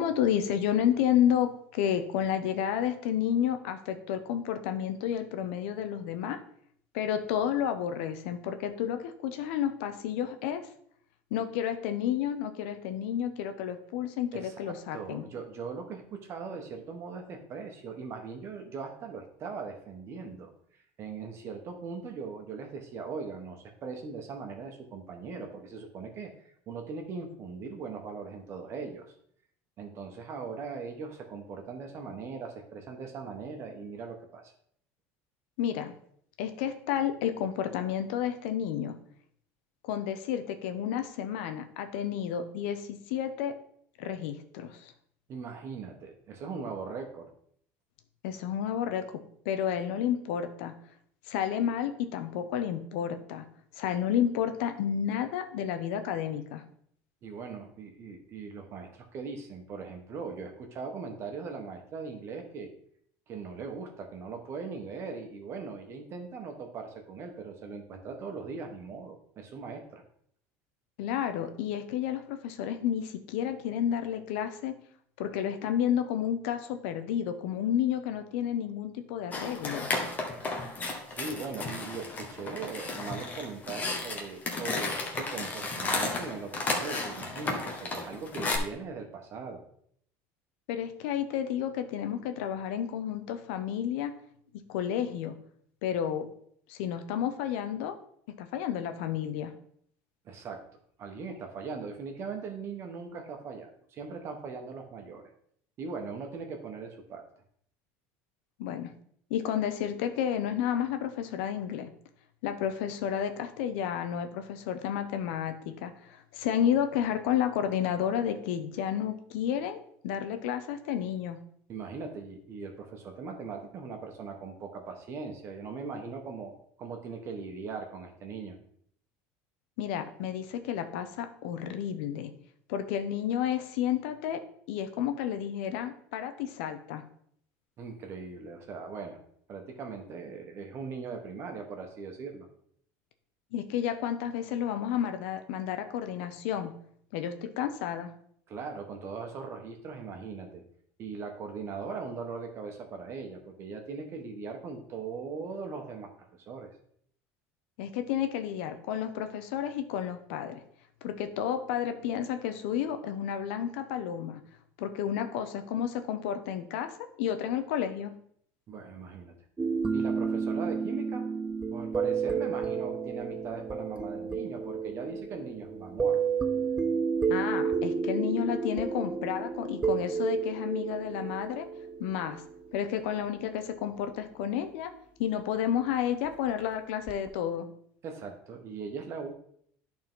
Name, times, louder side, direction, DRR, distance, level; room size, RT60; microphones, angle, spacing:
voice 1, 0.0-6.4 6.9-10.7 11.3-15.2 35.6-35.9 36.4-39.0 39.8-43.6 44.0-44.9 48.2-49.1 49.4-50.7 51.3-53.4 53.8-56.6 71.0-74.7 75.2-79.9 90.7-94.1 94.7-95.4 95.8-96.3 96.7-98.0 98.4-99.5 108.6-108.9 109.3-111.9 112.4-121.4 129.8-132.3 132.7-134.4 134.7-137.0 143.5-146.7 147.1-148.1 157.8-160.6 161.0-164.4 164.8-168.1 177.3-181.7 182.0-182.4 182.7-184.9 185.2-187.7, left 9 dB, 80° left, 9 dB, 0.9 m, -31 dB
voice 2, 14.3-20.5 21.0-26.3 26.7-29.0 29.8-34.5 45.3-47.3 57.2-62.7 63.3-70.0 81.1-89.6 100.2-100.7 101.0-105.3 105.8-107.3 121.7-128.5 137.8-139.2 139.5-142.5 148.5-150.6 151.0-156.7 168.7-169.3 169.9-171.2 171.7-176.2 188.0-189.3, right 5 dB, 45° right, 4 dB, 1.6 m, -40 dB
sound 1, 79.3-88.6, left 3 dB, 25° left, 1.5 m, -33 dB
sound 2, 169.6-182.7 187.1-187.3, right 6 dB, 15° right, 0.4 m, -31 dB
10.5 x 4.3 x 3.8 m, 0.65 s
supercardioid pair, 120°, 6 cm